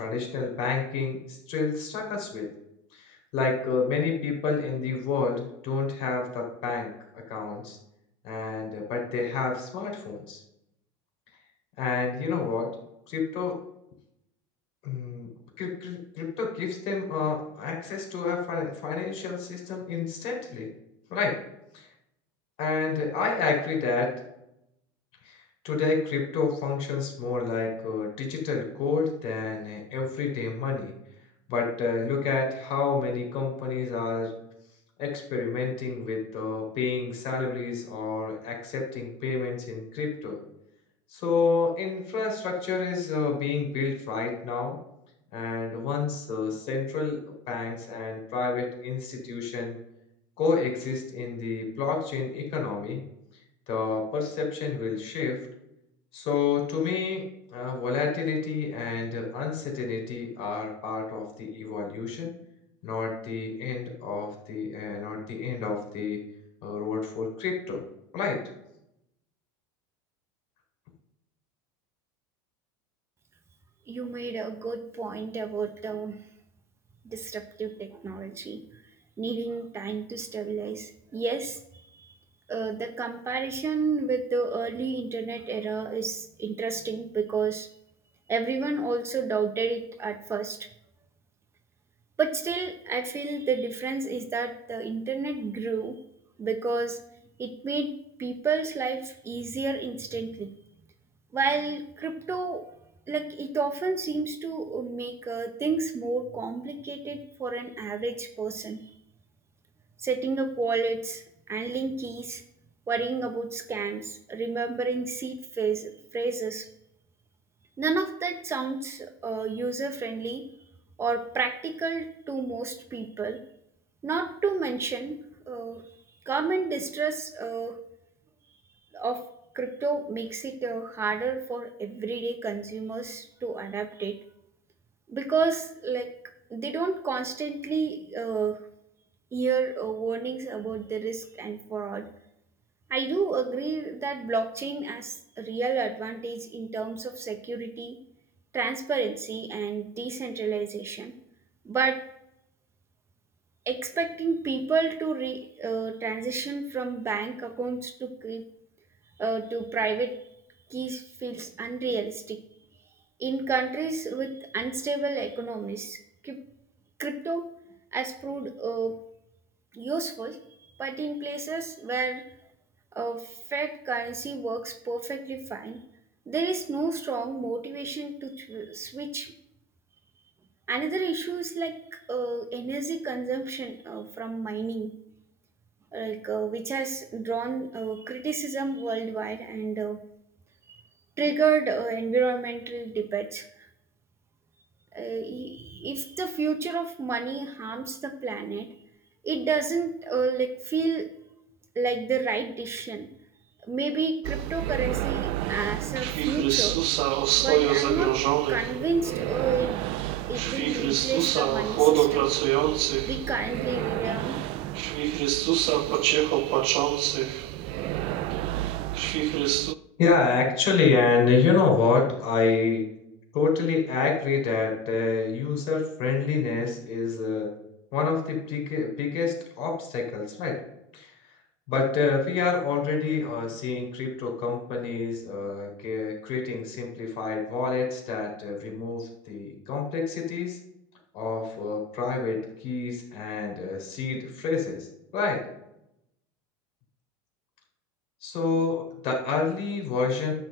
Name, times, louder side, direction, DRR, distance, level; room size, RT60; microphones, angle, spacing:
voice 1, 0.0-2.5 3.0-6.9 7.3-7.8 8.2-10.4 11.8-12.7 13.1-13.5 14.8-15.3 15.6-20.7 21.1-21.4 21.7-21.8 22.6-24.1 25.3-25.4 25.6-30.9 31.5-34.3 35.0-40.4 41.1-44.8 45.3-47.2 47.5-49.8 50.4-53.0 53.7-55.4 56.1-57.2 57.5-62.3 62.8-66.2 66.6-67.8 68.1-68.4 220.0-222.8 223.3-227.5 227.9-230.6 230.9-231.1 231.7-240.6 241.1-244.9 245.1-245.4 248.2-250.3, left 5 dB, 60° left, 3 dB, 3.8 m, -28 dB
voice 2, 73.9-76.1 77.0-78.6 79.2-81.6 82.0-82.1 82.5-87.7 88.3-90.6 92.2-95.9 96.4-97.0 97.4-97.9 98.2-100.5 101.3-102.6 103.1-108.9 110.0-112.4 112.9-116.7 117.8-120.5 121.0-123.4 124.0-125.2 125.5-125.8 126.3-127.7 128.9-129.2 129.5-134.2 135.1-136.1 136.5-138.6 139.3-142.0 142.9-148.0 148.5-151.1 151.6-152.0 153.7-158.4 159.2-160.2 160.7-162.4 163.2-166.4 167.0-167.5 167.9-169.0 169.7-170.4 170.8-172.2 172.9-175.8 176.3-179.3 180.7-184.9 185.9-190.0 190.7-190.8 191.2-193.7 194.9-198.7 199.2-201.1 201.7-203.1 203.6-206.8 207.4-208.1 208.5-209.7 210.3-212.3 213.0-214.4, right 4 dB, 25° right, 8 dB, 1.0 m, -30 dB
sound 1, 204.2-219.7, right 16 dB, 55° right, 0.5 m, -26 dB
10.5 x 4.4 x 7.8 m, 0.81 s
supercardioid pair, 115°, 11 cm